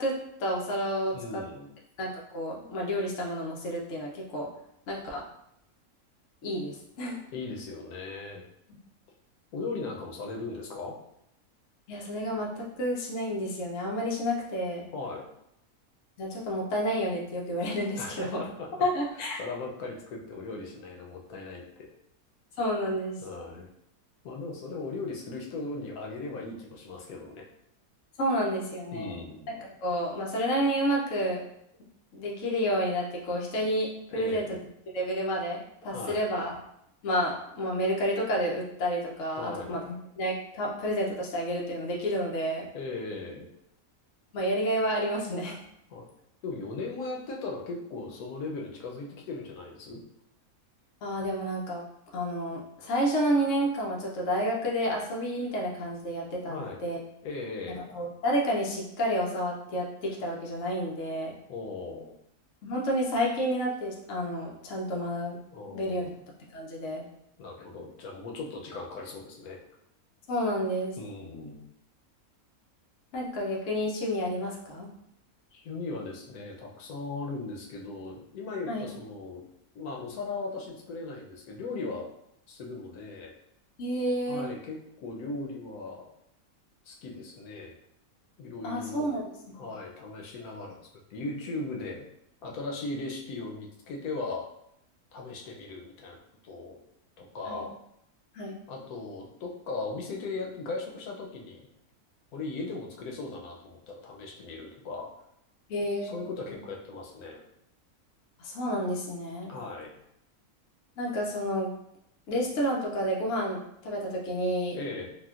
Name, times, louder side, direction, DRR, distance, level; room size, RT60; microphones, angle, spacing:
voice 1, 0.0-1.4 2.0-4.5 4.9-5.2 6.4-7.2 11.9-14.9 16.2-18.4 18.8-19.4 22.6-23.2 28.2-29.2 29.6-31.4 32.1-33.9 34.1-34.6 34.9-36.6 37.0-42.6 44.3-45.6 51.0-51.8 52.1-57.0 57.9-61.3 62.6-65.4 65.7-66.1 66.5-67.1 70.3-71.0 73.1-74.9 78.7-78.8 83.8-84.5 88.6-89.2 97.5-97.6 98.3-98.6 105.7-106.2 106.5-106.6 108.4-109.5 111.0-111.7 112.3-114.8, equal, 65° left, -2 dB, 1.0 m, -30 dB
voice 2, 1.1-1.7 7.3-8.4 9.5-10.9 14.9-15.2 18.0-18.9 19.2-21.9 23.2-23.7 24.2-27.4 28.9-29.5 34.1-34.6 35.9-36.2 39.4-39.8 42.7-43.5 45.9-46.1 46.4-50.0 56.5-56.8 57.2-57.9 61.5-62.1 65.5-66.1 67.4-69.6 71.0-71.7 75.5-79.4 79.7-82.2 82.5-83.3 84.3-86.1 86.8-87.7 88.4-89.1 89.5-90.8 91.1-92.1 92.4-94.5 95.1-96.8 97.2-97.7 98.7-101.7 102.3-105.1 106.0-107.4 109.5-109.9 114.7-115.1, left 3 dB, 90° left, -1 dB, 1.1 m, -38 dB
3.5 x 2.2 x 2.3 m, 0.77 s
omnidirectional pair, 1.5 m